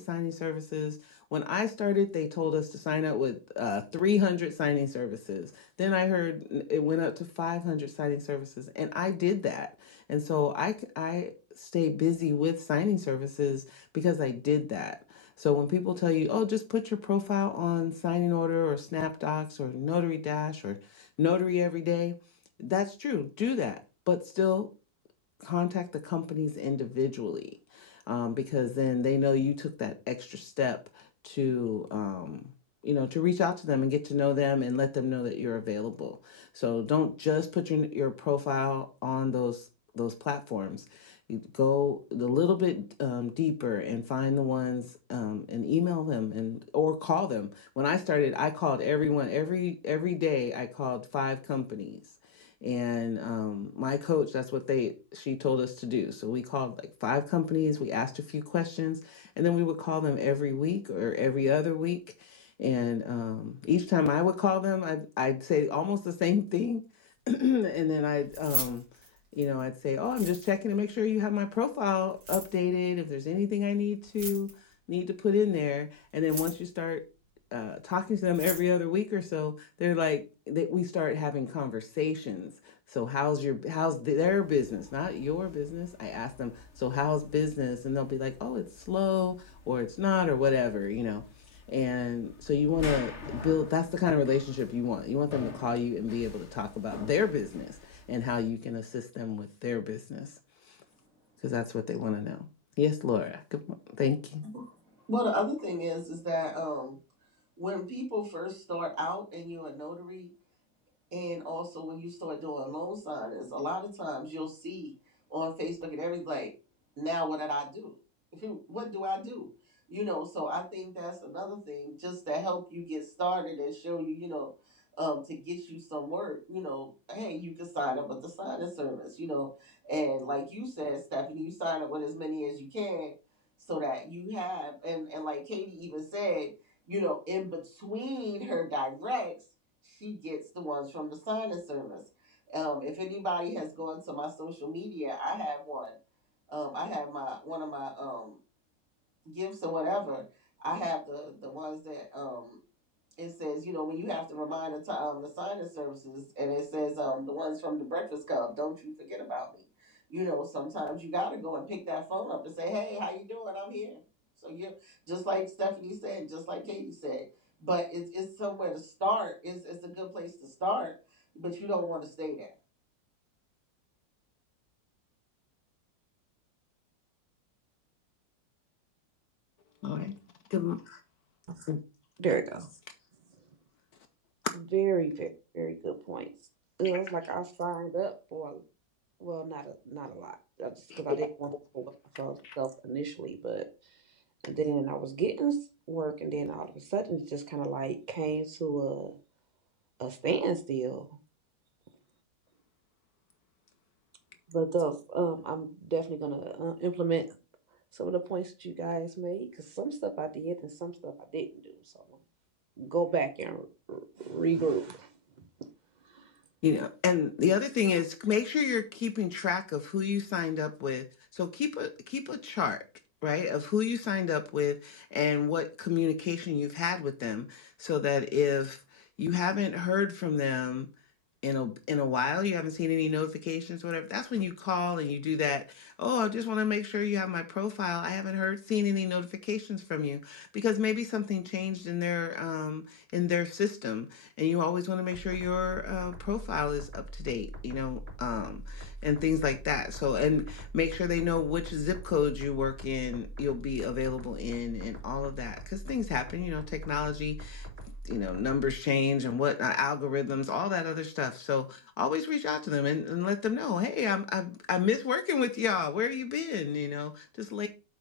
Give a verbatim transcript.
signing services. When I started, they told us to sign up with uh, three hundred signing services. Then I heard it went up to five hundred signing services, and I did that. And so I, I stay busy with signing services because I did that. So when people tell you, oh, just put your profile on Signing Order or SnapDocs or Notary Dash or Notary Every Day, that's true. Do that, but still contact the companies individually, um, because then they know you took that extra step to, um, you know, to reach out to them and get to know them and let them know that you're available. So don't just put your your profile on those those platforms. You go a little bit um, deeper and find the ones um, and email them and or call them. When I started, I called everyone every every day. I called five companies. And um, my coach, that's what they she told us to do. So we called like five companies. We asked a few questions, and then we would call them every week or every other week. And um, each time I would call them, I'd, I'd say almost the same thing. And then I'd, um, you know, I'd say, oh, I'm just checking to make sure you have my profile updated. If there's anything I need to need to put in there. And then once you start uh, talking to them every other week or so, they're like, that we start having conversations. So how's your, how's their business, not your business? I ask them, so how's business? And they'll be like, oh, it's slow or it's not or whatever, you know. And so you want to build, that's the kind of relationship you want. You want them to call you and be able to talk about their business and how you can assist them with their business, because that's what they want to know. Yes, Laura. Good morning. Thank you. Well, the other thing is, is that um, when people first start out and you're a notary, and also when you start doing loan signings, a lot of times you'll see on Facebook and everything, like, now what did I do? What do I do? You know, so I think that's another thing, just to help you get started and show you, you know, um, to get you some work, you know, hey, you can sign up with the signing service, you know, and like you said, Stephanie, you sign up with as many as you can so that you have, and, and like Katie even said, you know, in between her directs, she gets the ones from the signing service. Um, if anybody has gone to my social media, I have one. Um, I have my one of my um gifts or whatever. I have the the ones that um it says, you know, when you have to remind the um the signing services, and it says um the ones from the Breakfast Club, don't you forget about me. You know, sometimes you gotta go and pick that phone up and say, hey, how you doing? I'm here. So you just like Stephanie said, just like Katie said. But it's it's somewhere to start. It's it's a good place to start, but you don't want to stay there. All right. Good. mo- There you go. Very, very, very good points. You know, it's like I signed up for, well, not a, not a lot, that's because I didn't want to go with myself initially, but and then I was getting s- work, and then all of a sudden it just kind of like came to a, a standstill. But the, um, I'm definitely gonna uh, implement some of the points that you guys made, because some stuff I did and some stuff I didn't do. So go back and r- regroup. You know, and the other thing is make sure you're keeping track of who you signed up with. So keep a keep a chart, right, of who you signed up with and what communication you've had with them, so that if you haven't heard from them in a in a while, you haven't seen any notifications, whatever, that's when you call and you do that. Oh, I just want to make sure you have my profile. I haven't heard seen any notifications from you, because maybe something changed in their um in their system, and you always want to make sure your uh, profile is up to date, you know, um, and things like that. So, and make sure they know which zip codes you work in, you'll be available in, and all of that, because things happen, you know, technology, you know, numbers change and what uh, algorithms, all that other stuff. So always reach out to them and, and let them know, hey, I'm, I I miss working with y'all. Where you been? You know, just like.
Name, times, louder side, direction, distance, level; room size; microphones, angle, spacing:
voice 1, 0.0-22.1 22.6-23.8 24.1-24.7 25.4-32.4 32.8-39.7 39.9-52.0 52.3-56.8 57.0-66.8 67.3-68.8 69.3-74.5 74.9-77.0 77.5-91.2 91.7-100.3 100.7-100.8 101.4-102.5 102.8-103.6 103.9-104.4 179.8-180.2 180.5-181.0 181.7-181.8 190.9-191.2 192.4-192.6 216.6-221.0 221.3-222.8 223.2-230.9 231.4-257.7 258.0-267.7, left 8 dB, 70° left, 1.0 m, -29 dB
Keys jangling, 68.2-69.6 70.0-70.7 72.1-72.6 74.0-74.7 76.1-76.8 77.9-78.0 78.2-78.7, right 2 dB, 70° right, 3.1 m, -36 dB
sound 1, 84.2-98.5, left 3 dB, 45° left, 1.2 m, -46 dB
voice 2, 105.1-107.0 107.6-110.3 111.1-114.9 115.3-116.5 117.0-117.9 118.3-119.5 119.9-124.5 125.0-133.1 133.7-136.5 136.9-139.3 139.9-142.0 142.5-145.9 146.5-148.4 149.3-150.2 150.6-152.6 153.2-159.6 160.1-164.0 164.4-167.3 167.6-170.3 170.6-170.9 171.3-172.5, left 1 dB, 45° right, 2.7 m, -34 dB
voice 3, 182.2-182.7 184.7-185.3 185.5-186.3 186.8-188.6 189.2-191.9 192.2-193.6 194.4-195.6 195.9-199.1 200.0-201.1 204.5-207.3 207.9-211.5 212.8-215.1 216.1-216.2, right 5 dB, 85° right, 0.4 m, -32 dB
sound 2, 245.1-258.7, right 1 dB, 25° right, 2.7 m, -42 dB
8.0 x 3.8 x 5.1 m
omnidirectional pair, 2.0 m